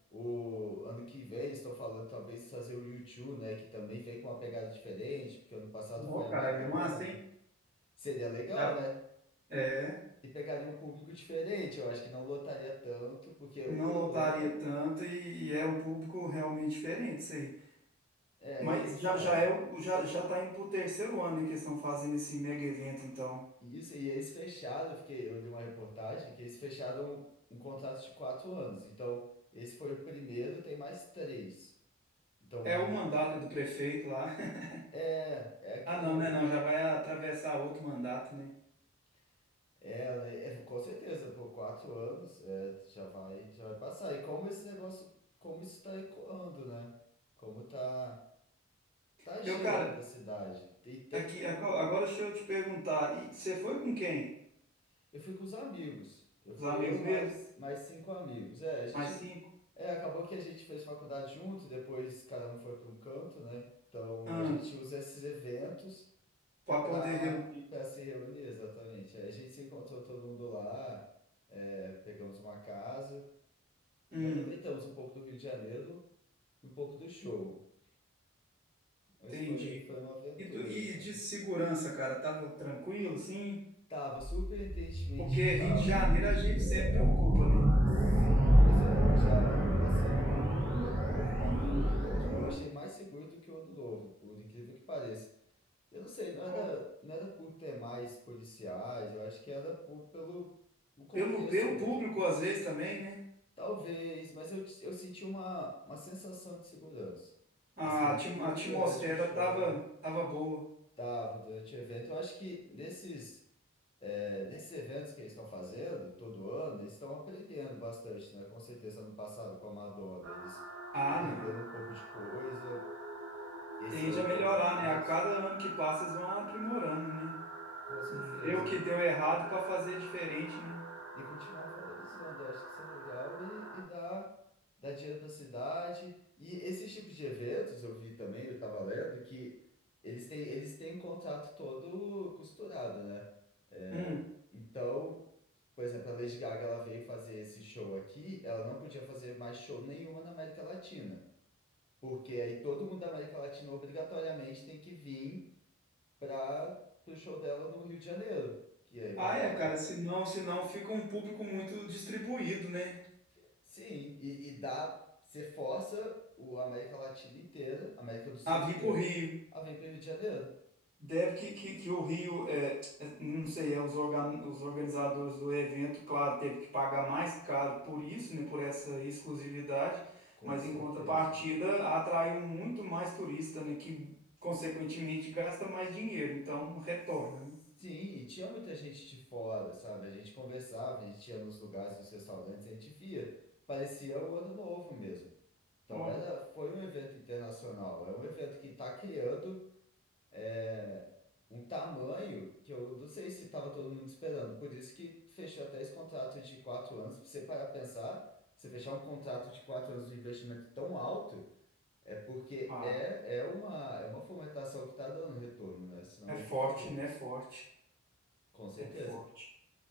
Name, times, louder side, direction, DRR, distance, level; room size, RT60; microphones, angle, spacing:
voice 1, 0.1-7.1 8.0-8.9 10.2-14.5 18.4-19.4 23.6-29.3 29.5-31.7 32.5-32.9 34.9-36.3 39.8-45.1 45.4-46.9 47.4-48.2 49.2-51.3 55.1-57.3 57.6-59.2 59.8-66.0 66.8-67.4 67.7-71.0 71.5-73.3 74.2-76.0 76.6-77.6 79.2-81.1 83.9-86.0 88.0-95.3 95.9-100.5 101.0-101.9 103.6-107.3 107.8-109.8 111.0-113.4 114.0-120.6 121.2-122.8 123.8-125.0 127.9-128.7 131.1-134.3 134.8-139.6 140.0-143.3 143.7-144.2 144.5-145.2 145.8-151.2 152.0-155.5 156.2-156.8 157.1-158.6 158.9-159.7 163.7-165.0 165.3-169.1 169.5-170.5 180.4-181.2 187.8-193.3 193.7-195.3 195.9-199.7 200.3-201.1 201.5-208.3 208.6-211.5 212.0-217.0 218.5-219.2, equal, 25° left, 0 dB, 0.5 m, -42 dB
voice 2, 6.0-7.1 8.5-8.7 9.5-10.0 13.7-17.5 18.6-23.4 32.6-34.8 35.9-38.5 49.4-49.8 51.1-54.3 56.6-57.3 58.9-59.4 64.3-64.6 66.7-67.6 74.1-74.5 79.3-79.8 80.4-83.6 85.2-87.7 96.5-96.6 101.1-103.2 107.8-109.8 110.0-110.6 120.9-121.5 123.9-127.4 128.1-130.8 143.9-144.2 159.2-163.0 168.5-169.3 171.0-180.0 180.4-184.1 184.4-187.5 195.9-196.1 212.7-212.9 216.3-217.6 218.8-219.4, equal, 45° right, -9 dB, 1.4 m, -35 dB
sound 1, 84.2-92.5, equal, 20° right, 0.6 m, -28 dB
sound 2, 120.2-133.8, right 2 dB, 85° right, 0.5 m, -44 dB
2.5 x 2.5 x 2.7 m, 0.72 s
head